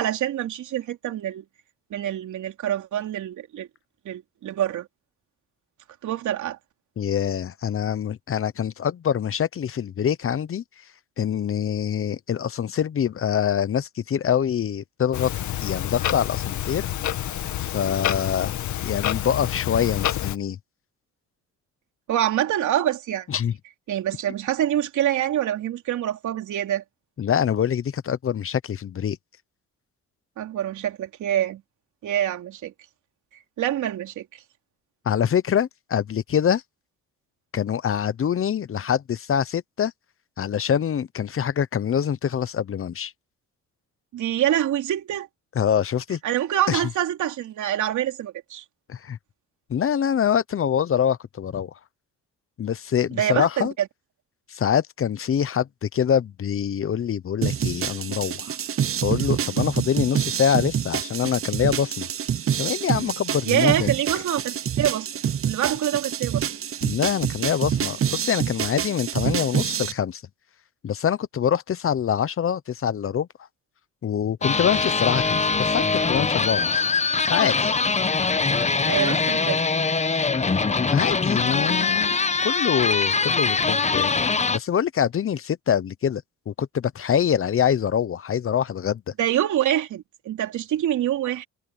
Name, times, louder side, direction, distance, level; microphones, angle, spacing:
voice 1, 0.0-1.4 1.9-3.7 4.0-4.9 6.0-6.6 22.1-23.3 23.9-26.8 30.4-31.6 32.0-32.7 33.6-34.4 44.1-45.3 46.2-48.6 53.1-53.9 63.4-65.1 65.5-66.5 78.8-79.6 89.2-91.5, right 11 dB, 75° right, 3.3 m, -25 dB
voice 2, 7.0-10.6 11.2-15.3 15.6-16.8 17.6-20.6 23.3-23.5 27.2-29.2 35.0-36.6 37.5-39.9 40.4-43.1 45.6-46.2 46.7-46.8 48.9-49.2 49.7-51.7 52.6-53.7 54.5-58.6 59.0-62.1 62.6-63.9 66.8-70.2 70.8-73.3 74.0-76.9 77.3-77.8 80.9-82.1 82.4-84.1 84.5-89.0, left 8 dB, 45° left, 1.0 m, -25 dB
Clock, 15.1-20.3, left 12 dB, 75° left, 2.2 m, -28 dB
sound 1, 57.4-69.9, right 9 dB, 45° right, 0.9 m, -27 dB
sound 2, 74.4-84.6, left 4 dB, 25° left, 1.0 m, -23 dB
cardioid pair, 90°, 30 cm